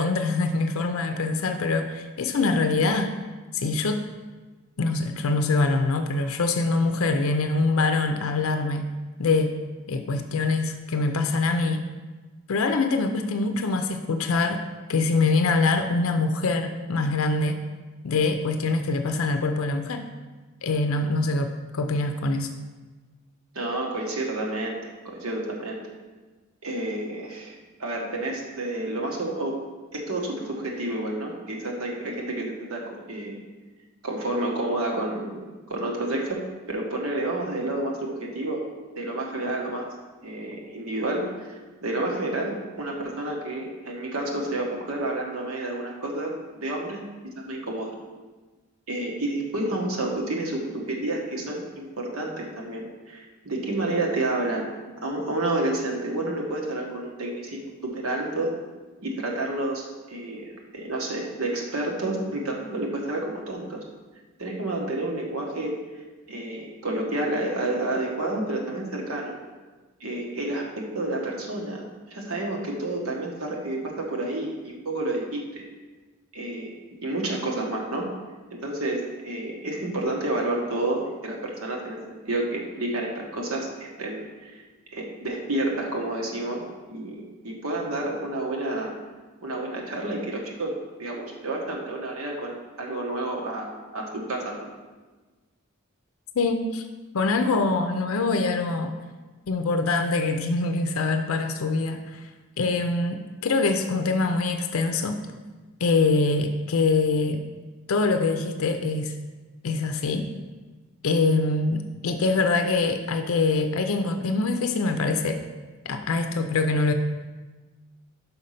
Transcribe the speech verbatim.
contra de mi forma de pensar, pero es una realidad. Si yo, no sé, yo no soy varón, ¿no? Pero yo siendo mujer, viene un varón a hablarme de eh, cuestiones que me pasan a mí, probablemente me cueste mucho más escuchar que si me viene a hablar una mujer más grande de cuestiones que le pasan al cuerpo de la mujer. Eh, no, no sé qué, qué opinas con eso. No, coincido totalmente, coincido totalmente. Eh, a ver, tenés de lo más... ob- ob- es todo súper subjetivo igual, ¿no? Quizás hay, hay gente que está eh, conforme o cómoda con, con otro sexo, pero ponerle, vamos del lado más subjetivo, de lo más general a lo más eh, individual. De lo más general, una persona que en mi caso sea mujer hablándome de algunas cosas de hombre, quizás me incomoda. Eh, y después vamos a cuestiones sub- subjetivas que son importantes también. ¿De qué manera te hablan a un, a un adolescente? Bueno, le puedes hablar con un tecnicismo súper alto y tratarlos, eh, de, no sé, de expertos, y tampoco le puedes hablar como tontos. Tenés que mantener un lenguaje eh, coloquial a- a- adecuado, pero también cercano. Eh, el aspecto de la persona, ya sabemos que todo también sa- eh, pasa por ahí, y un poco lo dijiste, eh, y muchas cosas más, ¿no? Entonces, eh, es importante evaluar todo y que las personas en el sentido que implican estas cosas estén eh, despiertas, como decimos, y, y puedan dar una buena, una buena charla y que los chicos, digamos, se vayan de alguna manera con algo nuevo a, a sus casas, ¿no? Sí, con algo nuevo y algo importante que tienen que saber para su vida. Eh, creo que es un tema muy extenso, eh, que todo lo que dijiste es, es así. Eh, y que es verdad que hay que, hay que encon- es muy difícil, me parece, a, a esto creo que no lo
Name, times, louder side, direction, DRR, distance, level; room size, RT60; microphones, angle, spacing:
voice 1, 0.0-3.1 3.5-4.0 4.8-8.9 9.2-9.6 9.9-11.8 12.5-14.6 14.9-17.6 18.0-20.0 20.6-22.5 96.4-96.8 97.1-98.9 99.5-102.2 102.6-105.2 105.8-107.4 107.9-109.1 109.6-110.3 111.0-115.4 115.9-116.9, left 3 dB, 80° left, 7 dB, 0.5 m, -24 dB
voice 2, 23.5-25.8 26.6-29.6 29.9-33.4 34.0-35.4 35.7-38.7 39.0-39.9 40.2-47.0 47.4-47.9 48.9-54.7 55.0-58.5 59.0-63.8 64.4-65.8 66.3-69.3 70.0-75.6 76.3-78.1 78.5-84.6 84.9-86.6 86.9-88.9 89.4-90.7 91.0-94.5, right 2 dB, 90° right, -1 dB, 1.4 m, -30 dB
5.7 x 5.2 x 5.6 m, 1.3 s
head